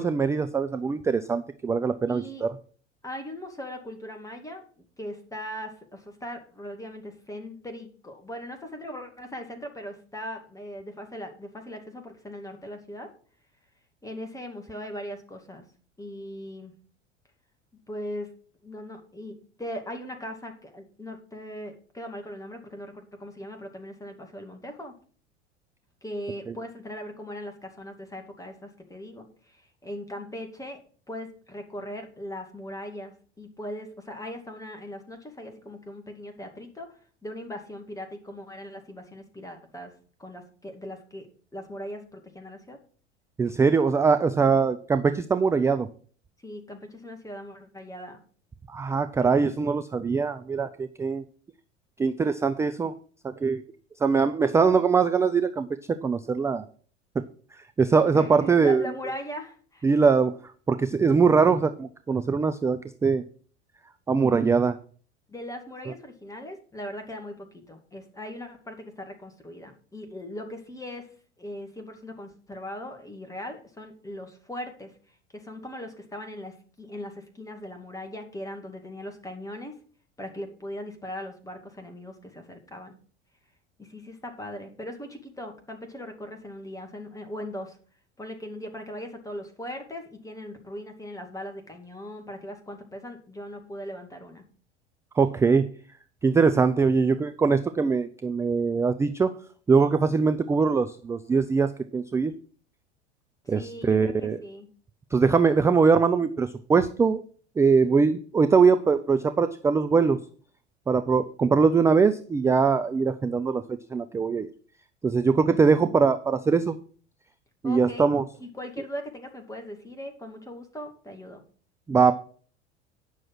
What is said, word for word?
en Mérida, ¿sabes? ¿Alguno interesante que valga la pena sí. visitar? Hay un museo de la cultura maya que está, o sea, está relativamente céntrico. Bueno, no está céntrico porque no está en el centro, pero está eh, de, fácil, de fácil acceso porque está en el norte de la ciudad. En ese museo hay varias cosas y pues no, no, y te, hay una casa, que no te quedo mal con el nombre porque no recuerdo cómo se llama, pero también está en el Paso del Montejo, que okay. puedes entrar a ver cómo eran las casonas de esa época, estas que te digo. En Campeche puedes recorrer las murallas y puedes, o sea, hay hasta una, en las noches hay así como que un pequeño teatrito de una invasión pirata y cómo eran las invasiones piratas con las que, de las que las murallas protegían a la ciudad. ¿En serio? O sea, o sea, Campeche está amurallado. Sí, Campeche es una ciudad amurallada. Ah, caray, eso no lo sabía. Mira, qué, qué, qué interesante eso. O sea, que, o sea me, me está dando más ganas de ir a Campeche a conocer la, esa, esa parte de... La, la muralla. Sí, la, porque es, es muy raro, o sea, como que conocer una ciudad que esté amurallada. De las murallas originales, la verdad queda muy poquito. Es, hay una parte que está reconstruida. Y lo que sí es eh, cien por ciento conservado y real son los fuertes, que son como los que estaban en, la esqui, en las esquinas de la muralla, que eran donde tenían los cañones para que le pudieran disparar a los barcos enemigos que se acercaban. Y sí, sí está padre, pero es muy chiquito. Campeche lo recorres en un día, o, sea, en, o en dos. Ponle que en un día para que vayas a todos los fuertes y tienen ruinas, tienen las balas de cañón, para que veas cuánto pesan. Yo no pude levantar una. Ok, qué interesante. Oye, yo creo que con esto que me, que me has dicho, yo creo que fácilmente cubro los, los diez días que pienso ir. Sí, este, creo que sí. Entonces déjame, déjame, voy armando mi presupuesto. Eh, voy, ahorita voy a aprovechar para checar los vuelos, para pro, comprarlos de una vez y ya ir agendando las fechas en las que voy a ir. Entonces yo creo que te dejo para, para hacer eso. Y okay. ya estamos. Y cualquier duda que tengas me puedes decir, eh, con mucho gusto te ayudo. Va.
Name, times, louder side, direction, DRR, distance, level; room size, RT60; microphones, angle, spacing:
voice 1, 0.0-2.5 43.4-45.9 48.7-51.2 52.0-52.9 53.2-53.6 54.0-55.7 56.0-56.6 57.2-57.3 57.8-58.9 59.8-60.3 60.7-63.2 64.1-64.8 95.2-95.7 96.2-99.3 99.7-102.3 103.5-104.4 105.1-107.2 107.6-110.2 110.9-113.6 113.9-114.5 115.0-116.8 117.6-118.2 121.9-122.1, right 5 dB, 10° right, 10 dB, 0.4 m, -22 dB
voice 2, 2.1-2.5 3.0-13.1 14.0-15.6 16.0-16.7 17.9-18.3 18.6-24.9 26.0-30.8 31.1-39.9 40.2-41.3 41.5-42.8 44.4-44.6 46.4-48.2 49.2-49.4 58.1-59.9 65.3-71.1 71.4-79.7 80.2-83.0 83.8-87.8 88.2-94.4 103.4-104.7 117.6-118.1 118.4-121.4, left 1 dB, 10° left, 4 dB, 2.3 m, -39 dB
9.6 x 6.2 x 6.1 m, 0.43 s
figure-of-eight pair, 80°, 35 cm